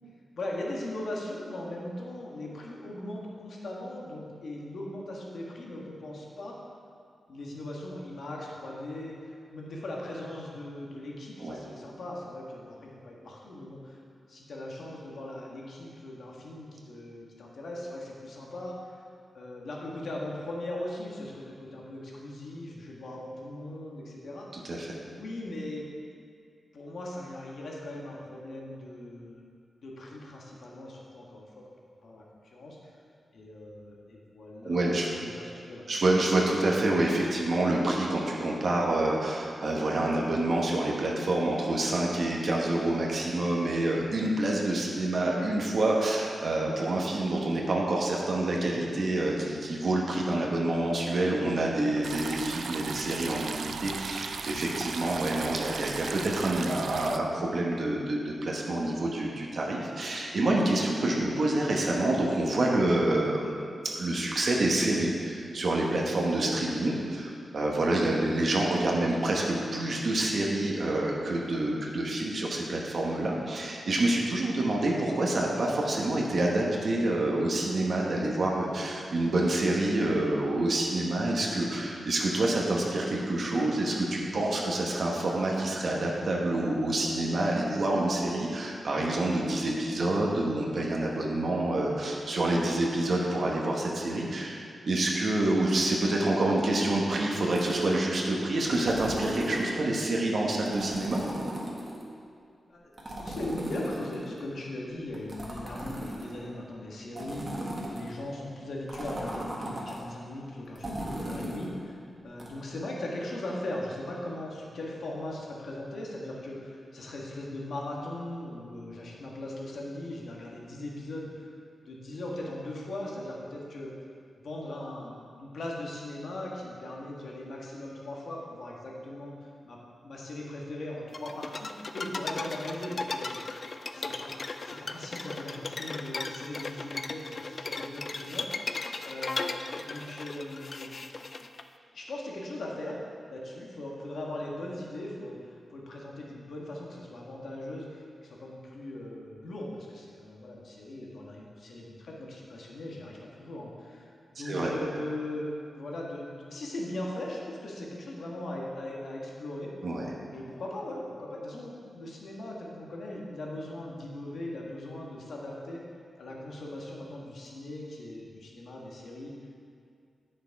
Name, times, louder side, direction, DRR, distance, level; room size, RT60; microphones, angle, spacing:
voice 1, 0.3-6.6 7.3-14.0 14.3-19.0 19.3-24.6 25.1-25.8 26.7-29.4 29.8-31.7 32.0-32.9 33.3-34.9 35.2-35.9 48.6-48.9 102.7-112.0 112.2-121.5 121.8-123.9 124.4-133.4 133.9-140.9 141.9-143.0 143.3-159.7 160.3-165.8 166.2-169.3, left 1 dB, 70° left, -2 dB, 1.5 m, -39 dB
voice 2, 34.6-35.1 35.9-63.6 63.9-101.2 154.4-154.7 159.8-160.2, right 1 dB, 50° right, -2 dB, 1.2 m, -27 dB
sound 1, 52.0-57.2, right 5 dB, 70° right, 0.3 m, -37 dB
sound 2, 97.5-97.9 98.7-99.7 100.7-102.0 103.0-104.4 105.1-106.5 107.1-108.1 108.9-110.0 110.8-111.7 112.4-112.5, right 1 dB, 30° right, 1.5 m, -37 dB
sound 3, 131.1-141.6, left 3 dB, 40° left, 0.4 m, -36 dB
9.2 x 6.5 x 4.7 m, 2.3 s
wide cardioid pair, 135°, 0 cm